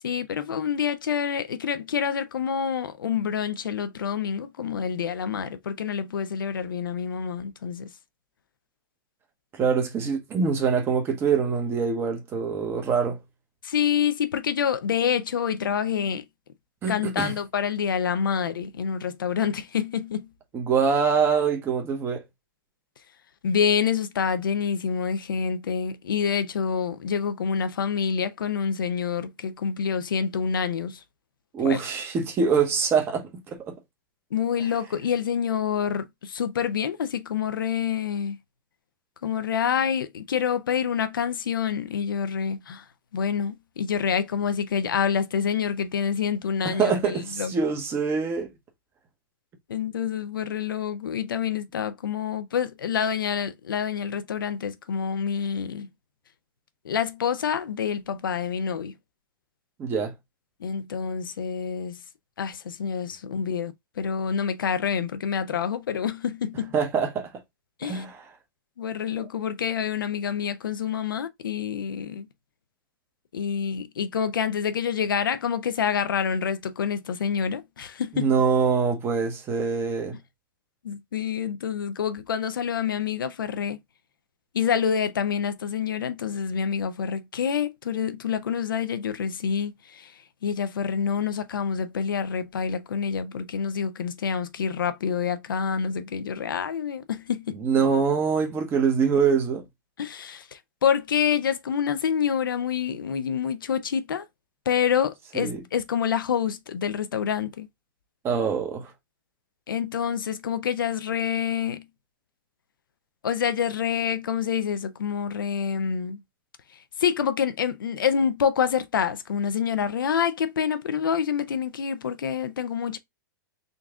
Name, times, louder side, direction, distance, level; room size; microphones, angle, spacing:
voice 1, 0.0-7.9 13.6-16.2 16.9-20.3 23.4-31.0 31.6-31.8 34.3-38.4 39.2-42.8 43.1-47.5 49.7-55.9 56.8-58.9 60.6-62.0 62.4-66.7 67.8-68.0 68.8-72.3 73.3-78.3 80.8-83.8 84.5-90.1 90.4-97.6 100.0-104.2 104.7-107.7 109.7-111.8 113.2-116.2 117.0-123.0, left 7 dB, 90° left, 0.6 m, -27 dB
voice 2, 9.5-13.2 16.8-17.3 20.5-22.2 31.5-33.7 46.6-48.5 59.8-60.1 66.7-67.3 67.8-68.2 69.2-69.3 78.1-80.2 97.6-99.6 105.3-105.6 108.2-108.9, right 6 dB, 20° right, 0.9 m, -24 dB
3.9 x 2.3 x 3.5 m
hypercardioid pair, 135°, 11 cm